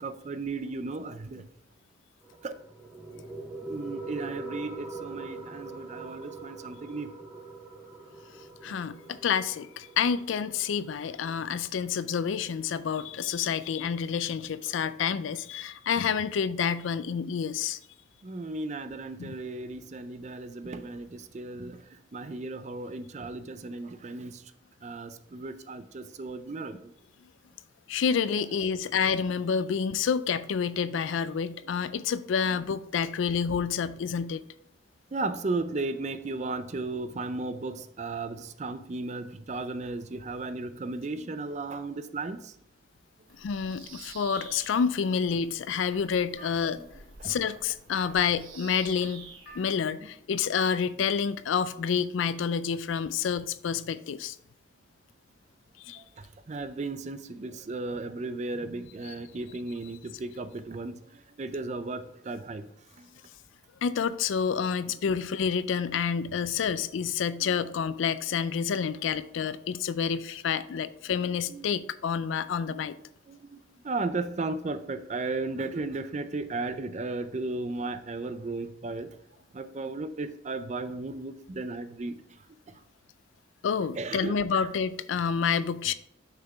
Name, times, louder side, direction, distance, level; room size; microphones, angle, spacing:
voice 1, 0.0-1.4 2.4-2.5 3.7-7.1 8.7-8.8 18.2-24.4 24.8-26.9 35.1-42.5 46.8-46.9 47.2-47.4 56.0-62.6 63.0-63.1 67.4-67.6 71.5-71.7 72.8-72.9 73.3-79.1 79.5-82.1 84.0-84.7, right 3 dB, 35° right, 0.4 m, -35 dB
sound 1, 2.2-13.2, right 3 dB, 5° right, 1.0 m, -43 dB
voice 2, 8.6-17.8 19.2-19.3 27.9-34.4 43.4-46.8 47.2-49.3 49.6-54.4 55.8-56.0 59.0-59.1 63.8-73.0 83.6-85.9, left 6 dB, 70° left, 0.4 m, -28 dB
Bird vocalization bird call bird song, 43.3-49.7, right 5 dB, 80° right, 1.2 m, -50 dB
sound 2, 45.5-50.9, equal, 50° left, 1.5 m, -55 dB
6.6 x 5.8 x 3.5 m
head